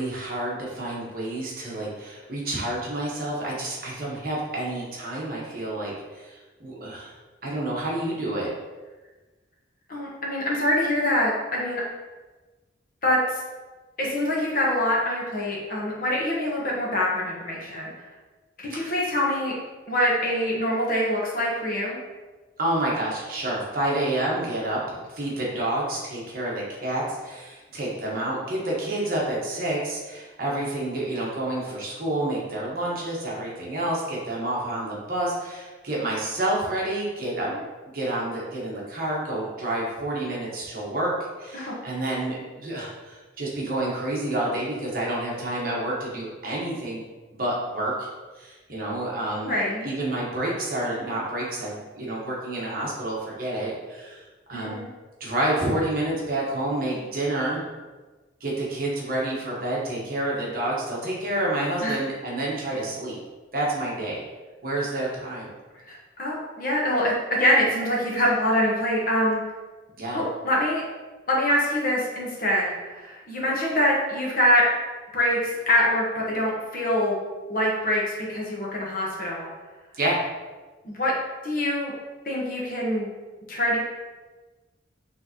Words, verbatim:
hard to find ways to, like, recharge myself. I just I don't have any time, I feel like. W ugh, I don't know, how do you do it? Oh, I mean, I'm sorry to hear that. I mean, that's it seems like you've got a lot on your plate. Um, why don't you give me a little bit more background information? Could you please tell me what a normal day looks like for you? Oh my gosh, sure. five a m, get up, feed the dogs, take care of the cats, take them out, get the kids up at six, everything, g you know, going for school, make their lunches, everything else, get them off on the bus, get myself ready, get up get on the get in the car, go drive forty minutes to work, Oh. and then just be going crazy all day because I don't have time at work to do anything but work. You know, um, Right. even my breaks are not breaks, like, you know, working in a hospital, forget it. Um, Mhm. drive forty minutes back home, make dinner, get the kids ready for bed, take care of the dogs, still take care of my husband, and then try to sleep. That's my day. Where's their time? Oh, yeah, no, a again, it seems like you've got a lot on your plate. Um, Yeah. well, let me let me ask you this instead. You mentioned that you've got breaks at work, but they don't feel like breaks because you work in a hospital. Yeah. What do you think you can try to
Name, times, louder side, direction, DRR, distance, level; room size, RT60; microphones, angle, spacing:
voice 1, 0.0-7.1 7.4-8.5 18.7-18.9 22.6-37.5 37.9-41.1 41.4-47.0 47.3-48.1 48.4-54.2 54.5-54.8 55.2-57.6 58.4-63.2 63.5-64.2 64.6-65.5 70.0-70.2 79.9-80.2, right 1 dB, 50° right, -4 dB, 1.2 m, -29 dB
voice 2, 9.9-11.8 13.0-13.4 14.0-17.9 18.6-19.5 19.9-22.0 37.4-37.6 41.5-41.7 49.4-49.8 54.5-54.9 61.8-62.0 65.9-69.4 70.1-70.8 71.3-74.6 75.1-77.2 77.5-79.5 80.8-81.1 81.4-81.9 82.2-83.1 83.5-83.8, left 1 dB, 50° left, -4 dB, 1.1 m, -24 dB
5.4 x 3.4 x 2.8 m, 1.3 s
head